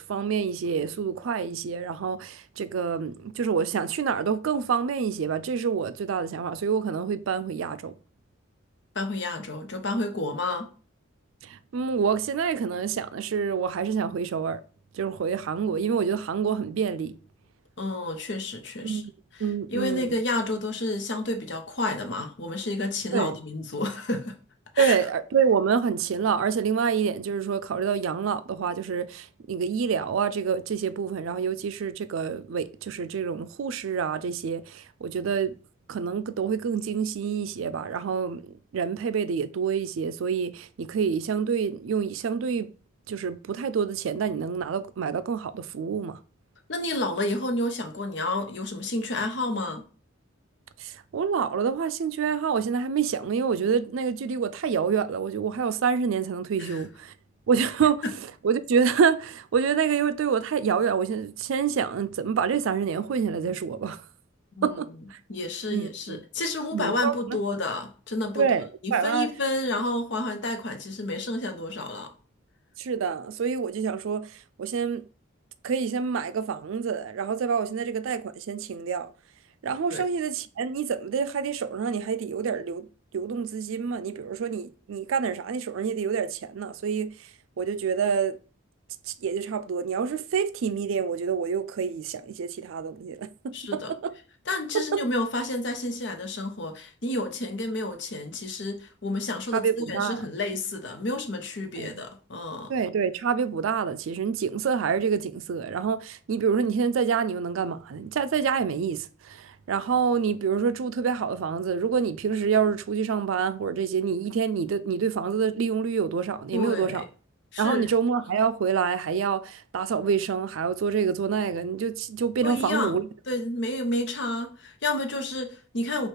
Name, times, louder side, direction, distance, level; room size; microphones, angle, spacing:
voice 1, 0.0-7.9 11.4-14.6 14.9-17.2 18.8-19.1 19.4-20.2 23.1-23.4 24.8-35.5 35.9-38.4 38.7-42.7 43.1-46.2 50.8-57.1 57.5-58.0 58.4-64.0 64.6-65.2 65.7-66.2 66.7-67.4 68.4-69.3 72.8-74.3 74.6-75.1 75.6-79.1 79.6-82.9 83.1-87.1 87.6-88.4 89.2-94.1 94.7-95.0 99.5-100.2 101.8-102.0 102.7-117.0 117.6-123.1, right 6 dB, 80° right, 0.4 m, -27 dB
voice 2, 8.9-10.7 17.8-19.0 19.7-24.4 24.7-25.0 46.7-49.9 56.6-56.8 58.0-58.1 64.6-64.8 65.3-68.5 68.8-72.1 79.9-80.0 93.5-93.9 94.5-102.7 116.5-117.0 117.5-117.9 122.4-123.0 123.3-126.1, left 2 dB, 60° left, 0.8 m, -30 dB
4.7 x 2.4 x 4.6 m
head